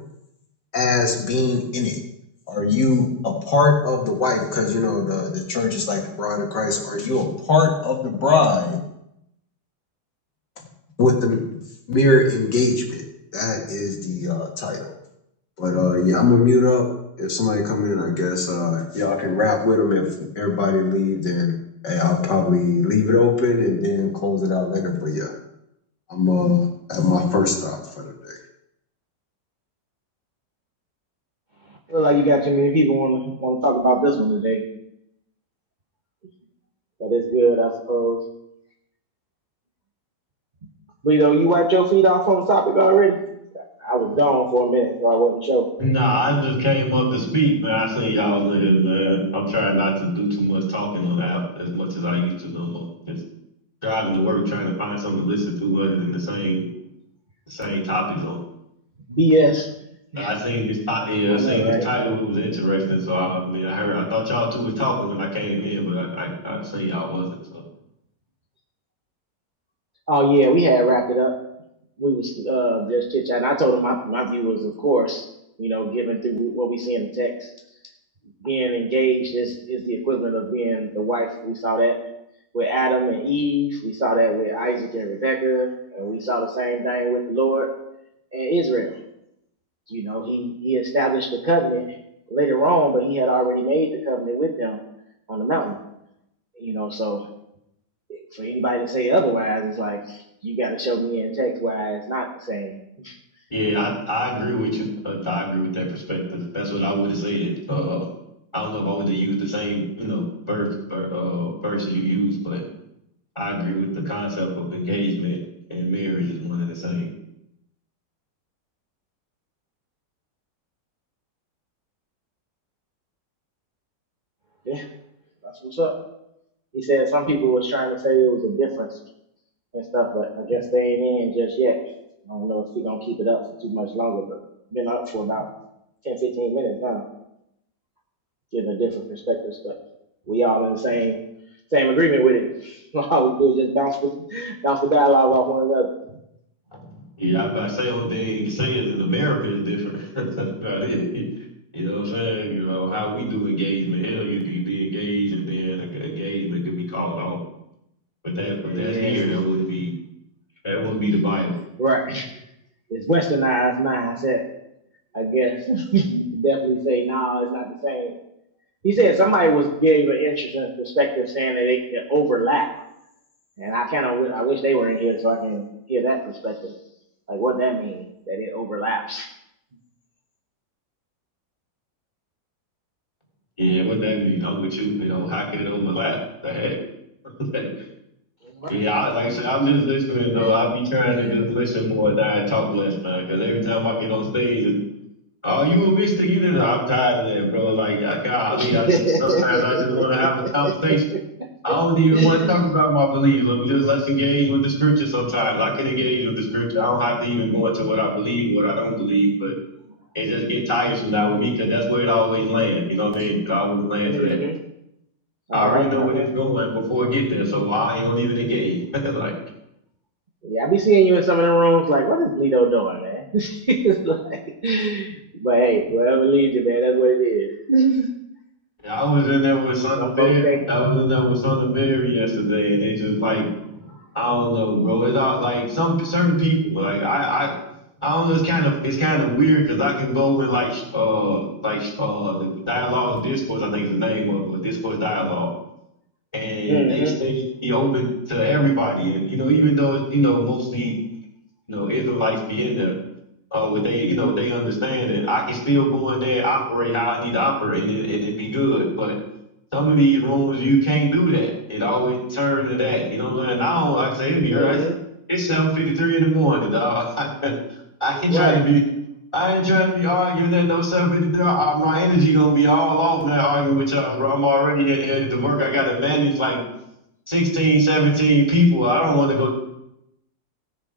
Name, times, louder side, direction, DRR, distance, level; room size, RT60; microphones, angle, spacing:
voice 1, 0.7-2.0 2.5-8.8 11.0-11.4 11.9-13.0 13.3-14.8 15.6-16.8 17.2-20.0 20.4-21.5 21.8-25.3 26.1-27.8, left 4 dB, 70° left, 1 dB, 2.3 m, -20 dB
voice 2, 31.9-34.6 37.0-38.2 41.0-43.2 43.5-45.7 59.1-59.7 60.1-60.3 61.3-61.9 70.1-71.3 72.0-75.2 75.6-77.3 78.4-81.9 82.5-85.7 85.9-87.7 88.3-88.9 89.9-91.8 92.3-94.8 95.3-95.8 96.6-97.3 98.1-100.0 100.4-103.1 124.7-124.8 125.7-125.9 126.7-128.9 129.7-131.8 132.3-134.4 134.7-135.4 136.0-137.0 138.5-139.7 140.3-141.1 141.7-144.0 144.3-145.9 158.7-159.2 161.8-162.3 162.9-164.4 165.1-168.1 168.8-172.6 173.6-175.6 175.9-176.2 176.4-176.7 177.3-179.3 188.6-188.7 198.6-200.7 202.1-202.6 214.1-214.5 215.5-216.2 220.4-224.4 224.6-228.1 230.0-230.6 246.7-247.1 264.5-265.0 268.2-268.6, right 2 dB, 30° right, -1 dB, 1.1 m, -21 dB
voice 3, 45.8-53.2 53.8-56.7 57.5-58.4 60.2-67.6 103.5-108.1 108.5-112.6 113.3-115.4 115.7-117.1 147.2-151.2 151.7-157.4 158.2-159.9 160.6-161.5 183.6-186.2 186.4-186.8 187.5-187.7 188.7-194.7 195.4-201.0 201.6-209.5 210.1-214.4 215.5-219.3 228.8-233.7 234.1-237.5 238.0-245.5 246.3-251.0 251.7-252.9 253.5-259.2 259.7-264.8 265.3-267.5 268.0-268.8 269.3-276.6 277.3-279.5, equal, 15° left, -3 dB, 3.5 m, -21 dB
18.0 x 6.7 x 5.0 m, 0.80 s
omnidirectional pair, 1.9 m